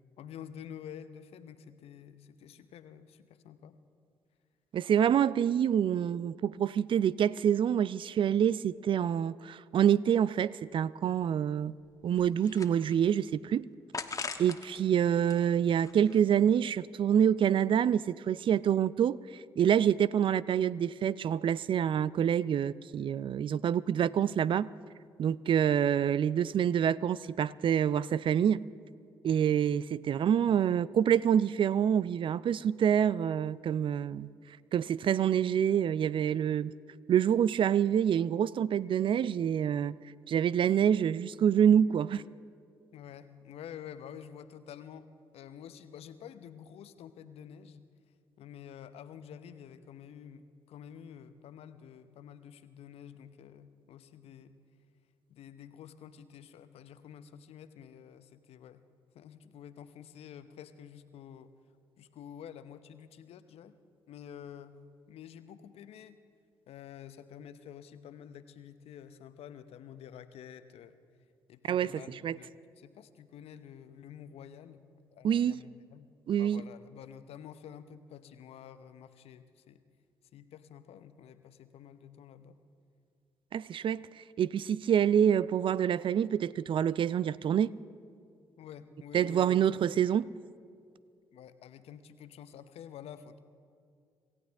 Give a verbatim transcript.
ambiance de Noël, de fête, donc c'était c'était super, heu, super sympa. Bah, c'est vraiment un pays où on peut profiter des quatre saisons. Moi, j'y suis allée, c'était en en été, en fait. C'était un camp, heu, au mois d'août ou au mois de juillet, je sais plus. Et puis, heu, il y a quelques années, je suis retournée au Canada, mais cette fois-ci à Toronto. Et là, j'y étais pendant la période des fêtes. Je remplaçais un collègue, heu, qui, heu, ils ont pas beaucoup de vacances là-bas. Donc, heu, les deux semaines de vacances, il partait voir sa famille. Et c'était vraiment, heu, complètement différent. On vivait un peu sous terre, heu, comme, heu, comme c'est très enneigé, heu, il y avait le le jour où je suis arrivée, il y a eu une grosse tempête de neige et heu, j'avais de la neige jusqu'aux genoux, quoi. Ouais, ouais, ouais, ouais, bah, oui, je vois totalement. Heu, moi aussi, bah, j'ai pas eu de grosses tempêtes de neige, mais heu, avant que j'arrive, il y avait quand même eu quand même eu, heu, pas mal de pas mal de chutes de neige, donc heu, aussi des des des grosses quantités. Je saurais pas dire combien de centimètres, mais heu, c'était ouais, tu pouvais t'enfoncer, heu, presque jusqu'au jusqu'au ouais, la moitié du tibia, je dirais. Mais heu, mais j'ai beaucoup aimé. Heu, ça permet de faire aussi pas mal d'activités, heu, sympas, notamment des raquettes, heu et Ah puis ouais, on ça va c'est chouette. je sais pas si tu connais le le Mont-Royal à à Oui, Montréal? oui, Bah, voilà, oui. là-bas, notamment faire un peu de patinoire, heu, marcher et tout, c'est c'est hyper sympa, donc on avait passé pas mal de temps là-bas. Ah, c'est chouette. Et puis si tu y es allée, heu, pour voir de la famille, peut-être que tu auras l'occasion d'y retourner? Ouais, Et ouais, peut-être ouais, voir une autre saison? ouais, avec un petit peu de chance. Après, voilà, faut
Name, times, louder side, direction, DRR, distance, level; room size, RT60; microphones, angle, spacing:
voice 1, 0.2-3.8 29.5-29.7 42.9-47.9 48.4-54.6 55.3-58.9 59.1-61.5 62.0-63.8 64.1-66.2 66.7-71.0 71.5-79.8 80.3-82.6 88.6-89.9 91.3-93.4, left 9 dB, 65° left, 12 dB, 0.8 m, -49 dB
voice 2, 4.7-11.7 12.0-13.7 14.4-24.7 25.2-28.6 29.2-34.3 34.7-36.7 37.1-39.9 40.3-42.2 71.6-72.4 75.2-75.6 76.3-76.6 83.5-87.7 89.1-90.3, right 9 dB, 50° right, 20 dB, 0.4 m, -27 dB
sound 1, 11.2-11.3 11.9-13.2 13.9-14.8 15.2-16.4, left 4 dB, 30° left, 1.2 m, -41 dB
27.0 x 15.0 x 3.5 m, 2.2 s
hypercardioid pair, 45°, 11 cm